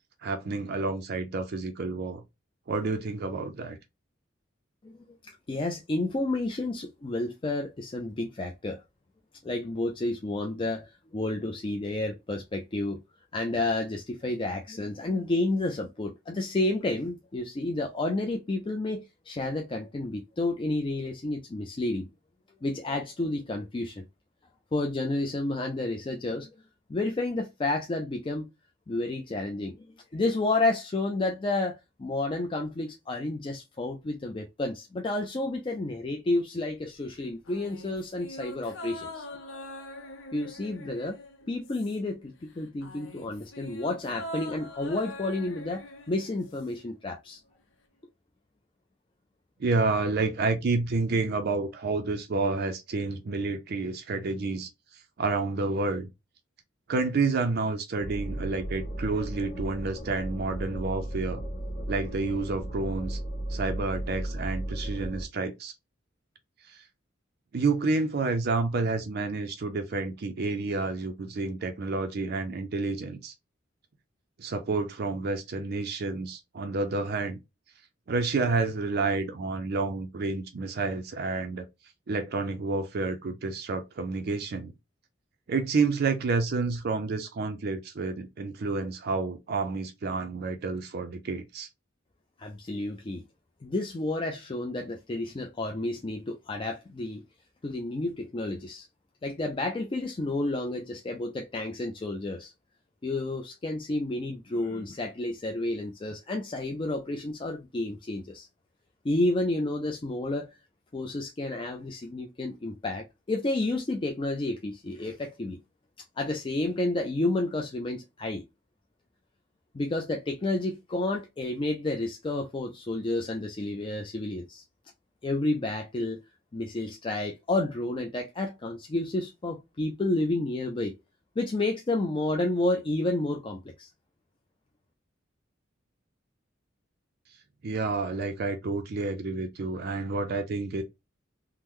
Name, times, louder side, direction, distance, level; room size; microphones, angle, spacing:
voice 1, 0.2-2.2 2.7-3.8 49.6-56.1 56.9-61.4 61.9-63.2 63.5-65.7 66.7-66.8 67.5-73.3 74.4-77.4 78.1-81.7 82.1-84.7 85.5-91.7 137.6-140.8, right 3 dB, 55° right, 0.5 m, -29 dB
voice 2, 4.8-8.8 9.4-13.0 13.3-22.1 22.6-24.0 24.7-26.5 26.9-28.5 28.9-29.8 30.1-39.2 40.3-41.2 41.5-47.4 92.4-93.2 93.6-97.2 97.6-98.9 99.2-102.5 103.0-108.5 109.0-110.5 110.9-115.6 116.2-118.4 119.7-124.6 125.2-126.2 126.5-130.9 131.4-133.9, left 2 dB, 25° left, 0.4 m, -30 dB
sound 1, 37.5-42.2 42.5-46.8 47.1-47.2, left 1 dB, 80° left, 0.7 m, -43 dB
sound 2, 58.0-65.2, right 1 dB, 55° left, 1.2 m, -35 dB
3.6 x 2.0 x 3.0 m
head